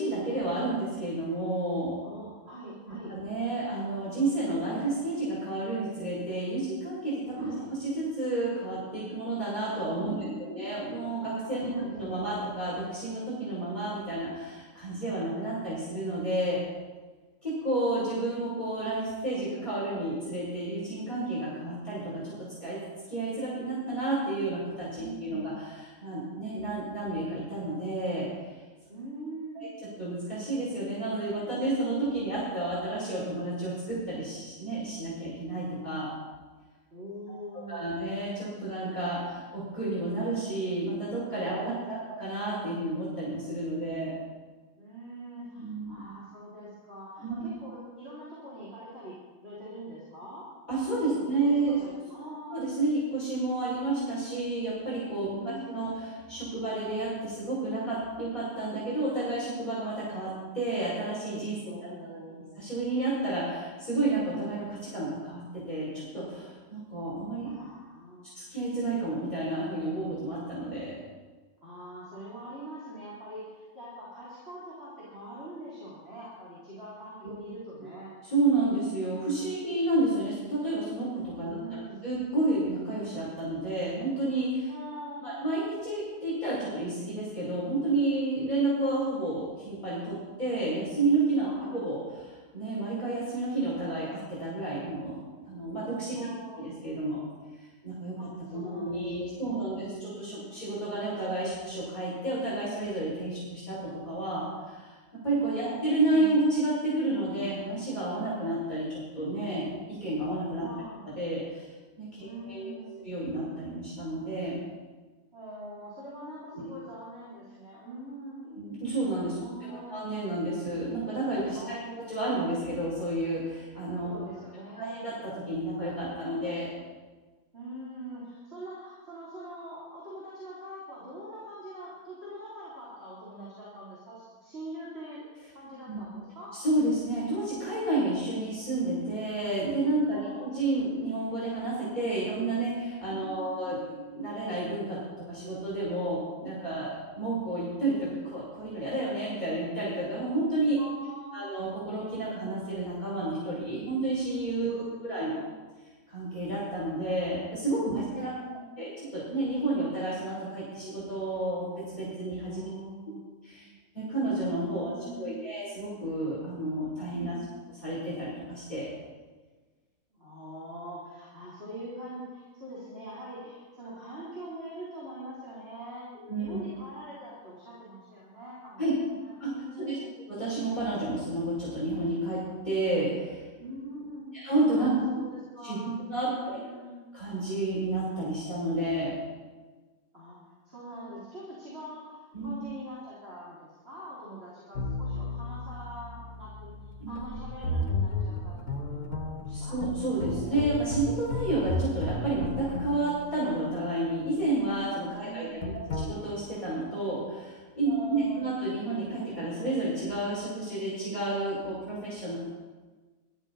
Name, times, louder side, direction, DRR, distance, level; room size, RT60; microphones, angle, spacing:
voice 1, 0.0-2.0 2.8-16.6 17.4-22.8 23.1-28.3 29.5-29.7 30.0-36.1 37.7-44.1 45.6-46.0 47.2-47.5 50.7-51.8 52.5-55.9 56.3-61.6 62.6-67.5 68.3-71.0 77.8-77.9 78.3-84.7 85.2-92.0 92.5-95.1 95.4-96.3 96.6-97.2 97.8-110.7 111.2-111.7 112.0-114.6 116.5-116.7 118.5-119.4 119.7-124.1 124.8-125.1 125.5-126.7 135.9-136.0 136.5-145.0 145.3-146.9 147.2-150.8 151.3-155.4 156.1-158.3 158.8-162.6 163.4-163.7 163.9-164.9 165.2-167.3 167.8-168.9 176.3-176.6 178.8-178.9 179.4-179.5 179.8-179.9 180.3-183.4 184.4-184.9 185.6-185.8 186.1-186.6 187.1-189.1 192.3-192.5 197.0-197.1 199.5-212.4, right 2 dB, 30° left, -10 dB, 6.2 m, -31 dB
voice 2, 2.0-3.2 7.3-7.7 10.0-10.7 11.6-12.3 25.0-25.6 28.9-29.8 36.9-38.1 41.5-42.1 44.8-50.5 51.1-52.5 55.3-55.8 61.6-62.7 67.4-68.3 71.6-78.2 81.5-82.0 84.7-85.4 91.4-91.8 96.2-96.8 98.2-99.8 105.7-105.8 106.1-106.4 110.6-111.0 112.2-113.1 115.3-118.5 119.4-120.0 121.5-122.1 124.1-125.0 127.5-135.3 135.5-136.6 140.1-140.5 143.1-143.6 150.8-151.7 154.7-155.4 157.9-158.6 162.4-163.7 164.6-165.4 167.1-167.4 170.1-180.1 183.6-184.4 184.7-187.0 190.1-199.8 205.1-206.0 207.8-208.6, right 1 dB, 45° right, -8 dB, 4.3 m, -43 dB
sound 1, 194.8-204.2 205.6-206.0, left 2 dB, 80° left, 2.3 m, -34 dB
22.5 x 13.0 x 4.3 m, 1.3 s
omnidirectional pair, 1.5 m